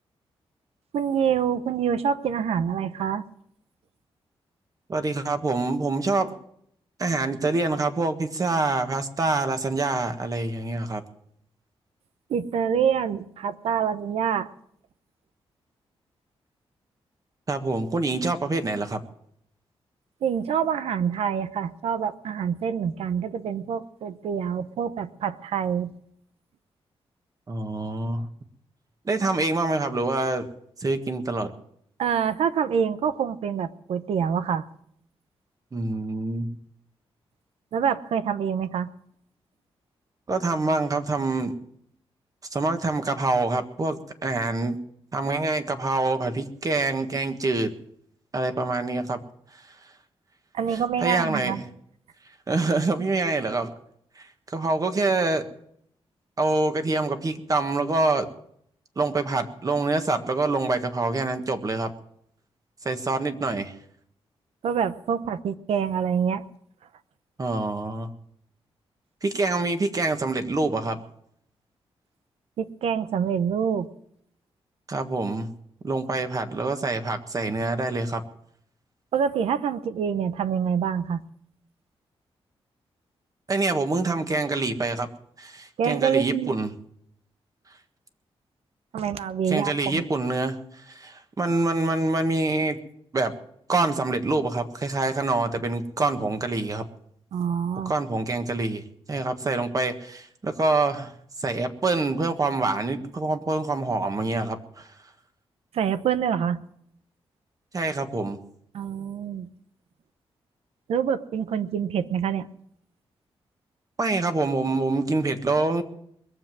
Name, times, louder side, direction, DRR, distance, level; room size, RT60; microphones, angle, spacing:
voice 1, 0.9-3.2 12.3-14.5 20.2-25.9 32.0-34.6 37.7-38.9 50.5-51.6 64.6-66.4 72.6-73.9 79.1-81.2 85.8-86.5 88.9-90.0 97.3-97.9 105.7-106.6 108.7-109.5 110.9-112.5, right 7 dB, 85° right, 13 dB, 0.9 m, -26 dB
voice 2, 4.9-6.3 7.0-11.0 17.5-19.0 27.5-28.3 29.0-30.5 30.8-31.5 35.7-36.5 40.3-41.5 42.5-44.8 45.1-47.7 48.3-49.2 49.5-49.6 50.7-51.7 52.5-53.7 54.2-55.5 56.4-58.3 58.9-61.9 62.8-63.7 67.4-68.1 69.2-71.0 74.9-75.5 75.8-78.2 83.5-85.1 85.4-86.7 89.5-92.8 93.1-93.3 93.7-96.8 97.8-98.8 99.1-101.1 101.4-104.9 107.7-108.4 114.0-115.8, right 3 dB, 35° right, 8 dB, 1.6 m, -26 dB
21.5 x 7.5 x 7.6 m, 0.69 s
cardioid pair, 100°, 10 cm